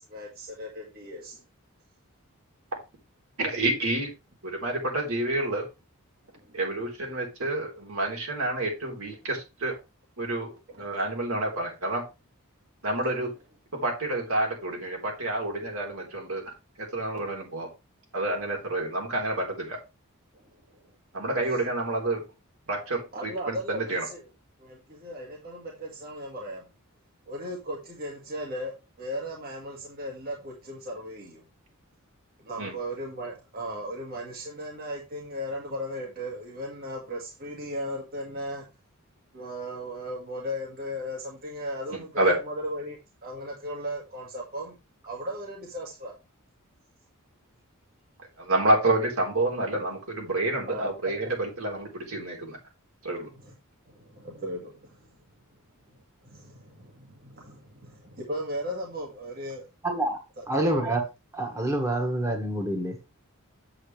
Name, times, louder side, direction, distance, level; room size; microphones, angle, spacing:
voice 1, 0.0-1.4 6.3-6.5 10.8-11.0 12.9-13.1 21.5-21.6 23.1-24.3 24.6-26.6 27.3-31.4 32.4-38.7 39.3-44.7 45.0-46.1 50.7-51.3 53.4-53.5 53.9-55.2 55.9-56.0 56.2-59.7 60.4-60.9, equal, 45° right, 1.8 m, -36 dB
voice 2, 3.4-4.1 4.4-5.7 6.5-9.8 10.2-10.5 10.8-12.0 12.8-13.3 13.8-16.5 16.8-17.7 18.1-19.8 21.1-22.2 22.7-24.1 32.6-32.7 41.9-42.3 48.4-52.6 53.0-53.3, right 2 dB, 80° right, 3.6 m, -28 dB
voice 3, 59.8-60.2 60.5-61.0 61.3-63.0, right 1 dB, 15° right, 1.5 m, -27 dB
7.9 x 7.7 x 3.3 m
head